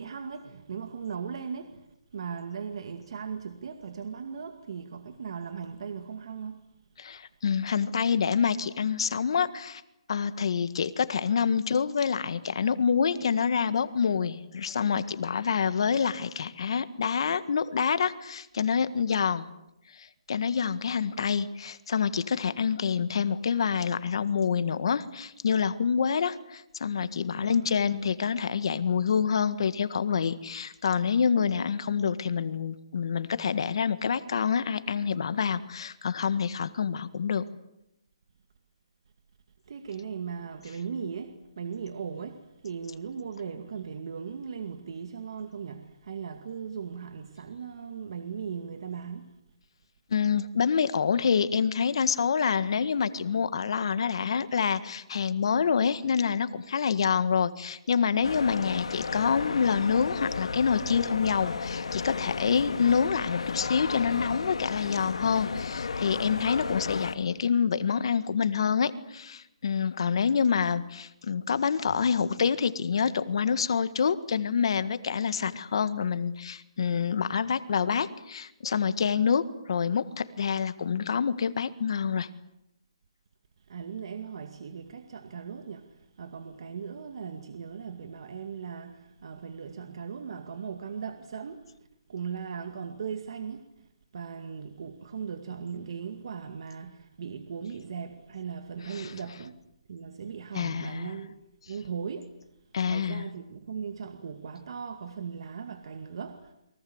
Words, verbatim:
hăng ấy, nếu mà không nấu lên ấy mà đây lại chan trực tiếp vào trong bát nước thì có cách nào làm hành tây nó không hăng không? Ừ, hành tây để mà chị ăn sống á à, thì chị có thể ngâm trước với lại cả nước muối cho nó ra bớt mùi, xong rồi chị bỏ vào với lại cả đá nước đá đó cho nó giòn, cho nó giòn cái hành tây. Xong rồi chị có thể ăn kèm thêm một cái vài loại rau mùi nữa như là húng quế đó, xong rồi chị bỏ lên trên thì có thể dậy mùi hương hơn tùy theo khẩu vị. Còn nếu như người nào ăn không được thì mình mình, mình có thể để ra một cái bát con á, ai ăn thì bỏ vào, còn không thì khỏi cần bỏ cũng được. Thế cái này mà cái bánh mì ấy, bánh mì ổ ấy thì lúc mua về có cần phải nướng lên một tí cho ngon không nhỉ? Hay là cứ dùng hạn sẵn bánh mì người ta bán? Ừm, bánh mì ổ thì em thấy đa số là nếu như mà chị mua ở lò nó đã là hàng mới rồi ấy, nên là nó cũng khá là giòn rồi. Nhưng mà nếu như mà nhà chị có lò nướng hoặc là cái nồi chiên không dầu, chị có thể nướng lại một chút xíu cho nó nóng với cả là giòn hơn, thì em thấy nó cũng sẽ dậy cái vị món ăn của mình hơn ấy. Ừm, còn nếu như mà ừm, có bánh phở hay hủ tiếu thì chị nhớ trụng qua nước sôi trước cho nó mềm với cả là sạch hơn, rồi mình ừm, bỏ vắt vào bát, xong rồi chan nước rồi múc thịt ra là cũng có một cái bát ngon rồi. À lúc nãy em hỏi chị về cách chọn cà rốt nhỉ? À, còn một cái nữa là chị nhớ là phải bảo em là à, phải lựa chọn cà rốt mà có màu cam đậm sẫm, cùng là còn tươi xanh ấy. Và cũng không được chọn những cái quả mà bị cuống, bị dẹp hay là phần thân bị dập ấy, thì nó sẽ bị hỏng và À, nhanh nhanh thối. Ngoài ra à, thì cũng không nên chọn củ quá to có phần lá và cành ở gốc.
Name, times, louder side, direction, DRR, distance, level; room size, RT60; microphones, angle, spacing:
voice 1, 0.0-1.7 2.1-6.6 27.4-27.6 39.7-42.4 42.6-49.3 83.7-85.9 86.2-91.6 92.1-93.6 94.1-99.5 99.9-101.3 101.7-102.3 102.9-106.4, right 6 dB, 55° right, 6 dB, 2.2 m, -38 dB
voice 2, 7.0-9.8 10.1-19.5 19.9-37.4 50.1-82.3 98.8-99.1 100.5-101.1 102.7-103.3, left 6 dB, 55° left, 12 dB, 1.7 m, -27 dB
sound 1, 58.2-67.1, left 4 dB, 80° left, 2.2 m, -33 dB
29.5 x 23.5 x 8.1 m, 0.84 s
hypercardioid pair, 165°, 3 cm